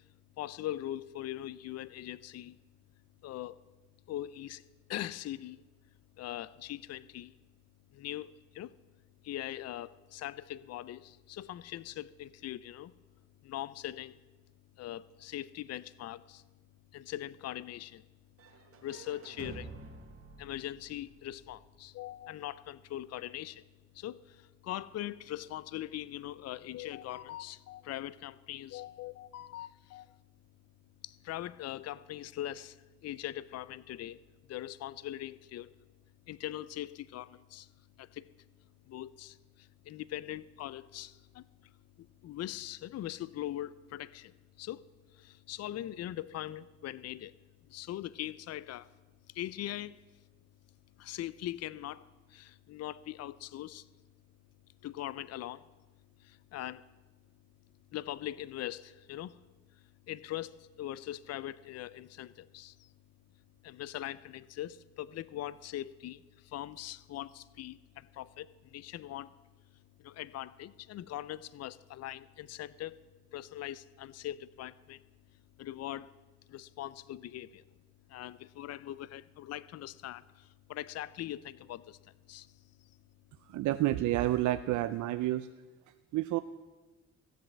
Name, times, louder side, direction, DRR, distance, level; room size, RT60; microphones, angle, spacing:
voice 1, 0.4-2.6 3.2-3.6 4.1-4.6 4.9-5.6 6.2-7.3 7.9-8.7 9.2-12.9 13.4-14.2 14.8-16.4 16.9-18.0 18.8-19.7 20.4-23.6 23.9-30.1 31.0-34.2 34.5-35.7 36.3-37.7 38.0-38.3 38.9-41.5 42.0-44.9 45.1-47.3 47.7-48.9 49.3-50.0 51.0-52.0 52.3-53.9 54.8-55.7 56.2-56.9 57.9-59.4 60.1-62.9 63.6-69.3 70.0-73.0 73.3-75.0 75.6-76.1 76.5-77.6 78.1-82.0 82.3-82.5, left 13 dB, 55° left, 19 dB, 0.5 m, -41 dB
sound 1, 18.4-22.3, right 3 dB, 50° right, 1.8 m, -50 dB
voice 2, 83.5-85.5 86.1-86.4, right 15 dB, 75° right, 11 dB, 0.5 m, -29 dB
15.0 x 7.9 x 7.4 m, 1.2 s
cardioid pair, 90°, 30 cm